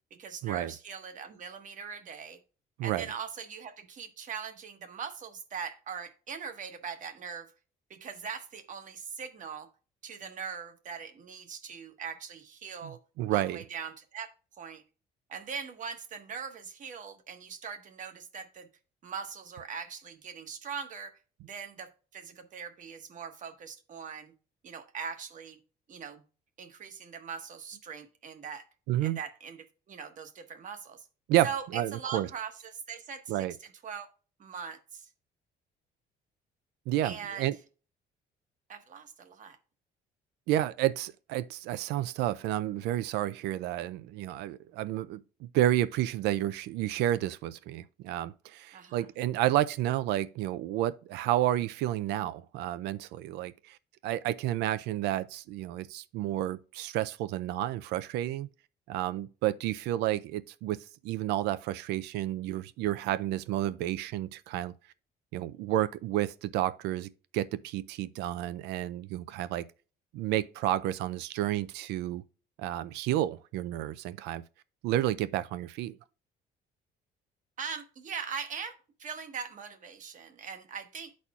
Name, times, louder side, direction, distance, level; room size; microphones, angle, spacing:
voice 1, 0.2-2.4 2.8-7.5 7.9-9.7 10.0-13.0 13.3-14.3 14.6-14.8 15.3-18.7 19.0-24.3 24.6-25.6 25.9-26.2 26.6-28.6 29.0-31.0 31.4-34.1 34.4-35.1 37.0-37.5 38.7-39.6 48.7-49.1 77.6-81.1, right 6 dB, 50° right, 1.2 m, -41 dB
voice 2, 12.8-13.6 28.9-29.2 31.3-32.3 33.3-33.5 36.9-37.6 40.5-53.8 54.0-58.5 58.9-64.7 65.3-69.6 70.1-72.2 72.6-74.4 74.8-76.0, right 13 dB, 85° right, 0.4 m, -31 dB
12.5 x 4.2 x 2.3 m
cardioid pair, 110°, 17 cm